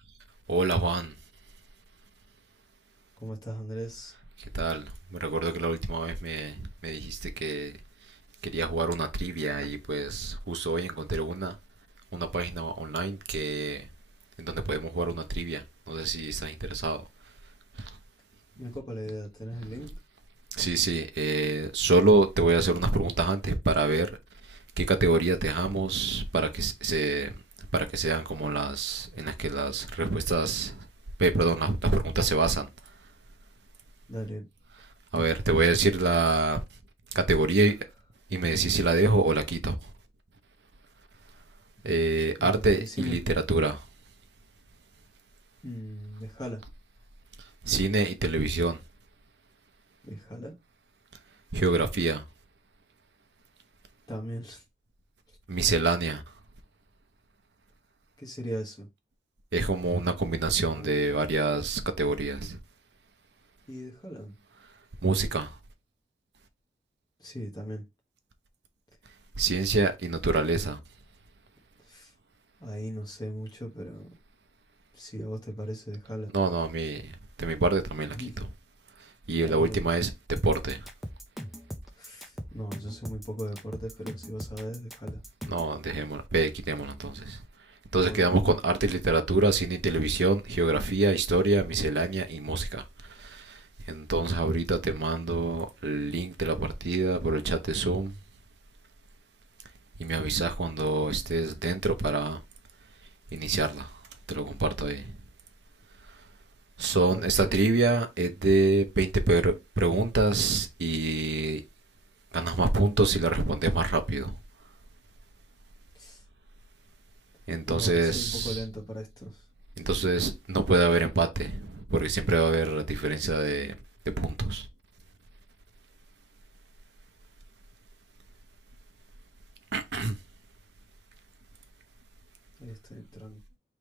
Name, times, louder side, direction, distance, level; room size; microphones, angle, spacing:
voice 1, 0.5-1.1 4.5-7.7 8.4-11.5 12.1-13.9 14.4-17.0 17.8-17.9 20.5-24.1 24.5-27.3 27.7-30.9 31.2-32.7 35.1-36.6 37.1-37.8 38.3-39.8 41.8-43.8 47.6-48.8 51.5-52.2 55.5-56.2 59.5-62.6 65.0-65.5 69.4-70.8 76.3-77.1 77.4-78.1 79.3-80.8 85.5-87.4 87.9-92.8 93.2-93.6 93.9-98.1 100.0-102.4 103.3-104.0 104.3-105.1 106.8-111.6 112.3-114.4 117.5-118.6 119.8-123.8 124.2-124.7 129.7-130.2, right 3 dB, 80° right, 0.7 m, -26 dB
voice 2, 3.2-4.1 18.6-20.0 34.1-34.4 42.4-43.2 45.6-46.6 50.0-50.6 54.1-54.6 58.2-58.9 60.5-61.0 63.7-64.4 67.2-67.8 71.8-72.1 72.6-74.1 74.9-76.3 78.1-78.4 79.4-79.8 82.0-85.2 88.0-88.4 107.1-107.6 115.9-116.2 117.7-119.5 132.6-133.4, equal, 25° left, 1.1 m, -38 dB
sound 1, 80.4-85.7, equal, ahead, 0.5 m, -40 dB
3.4 x 3.1 x 4.4 m
head